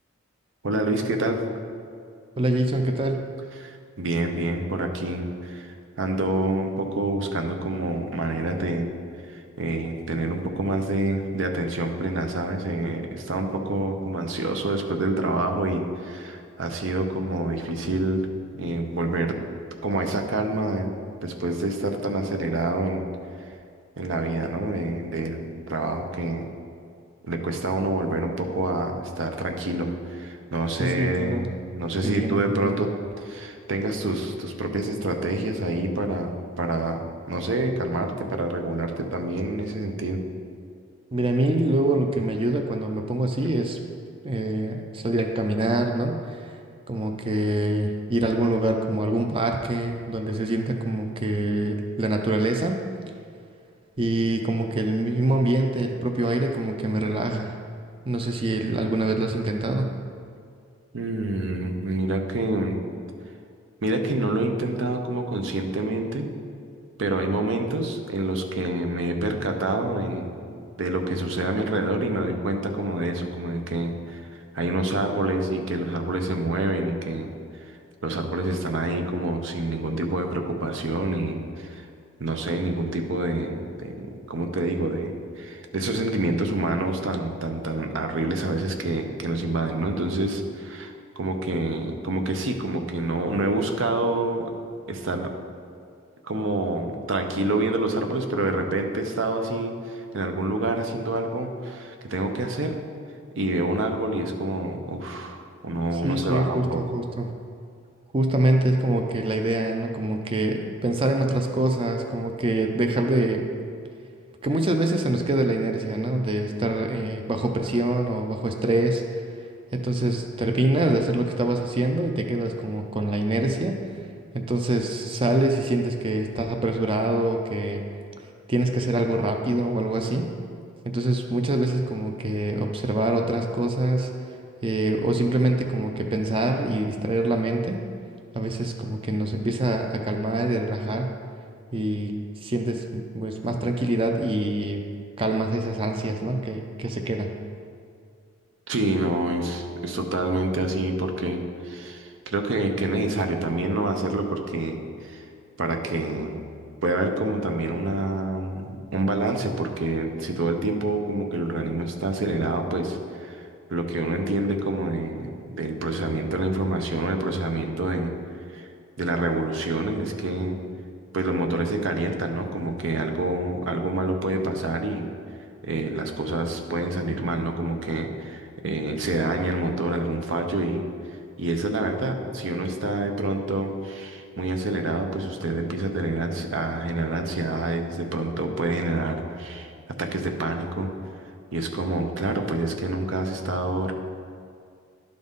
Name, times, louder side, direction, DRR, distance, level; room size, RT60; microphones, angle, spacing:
voice 1, 0.6-1.4 3.6-8.9 9.3-18.3 18.5-19.4 19.8-20.9 21.2-23.0 23.4-23.5 24.0-26.5 27.2-40.2 60.9-62.8 63.8-66.3 67.0-77.3 77.6-81.9 82.2-94.5 94.9-95.3 96.3-102.8 103.4-107.0 148.7-155.2 155.6-156.4 156.8-168.1 168.5-168.7 169.0-170.6 171.1-175.1 175.6-180.8 181.4-189.7 190.0-190.9 191.5-193.9, right 2 dB, 70° right, 5 dB, 0.7 m, -27 dB
voice 2, 2.4-3.3 30.8-31.5 32.0-32.8 41.1-43.8 44.2-46.5 46.9-52.8 54.0-57.6 58.1-59.9 105.9-107.3 108.1-113.4 114.4-119.3 119.7-123.7 124.3-127.9 128.2-130.3 130.8-134.1 134.6-137.8 138.3-141.2 141.7-142.1 142.4-144.8 145.2-147.3, right 1 dB, 25° right, 4 dB, 0.4 m, -25 dB
11.5 x 3.9 x 3.6 m, 2.3 s
head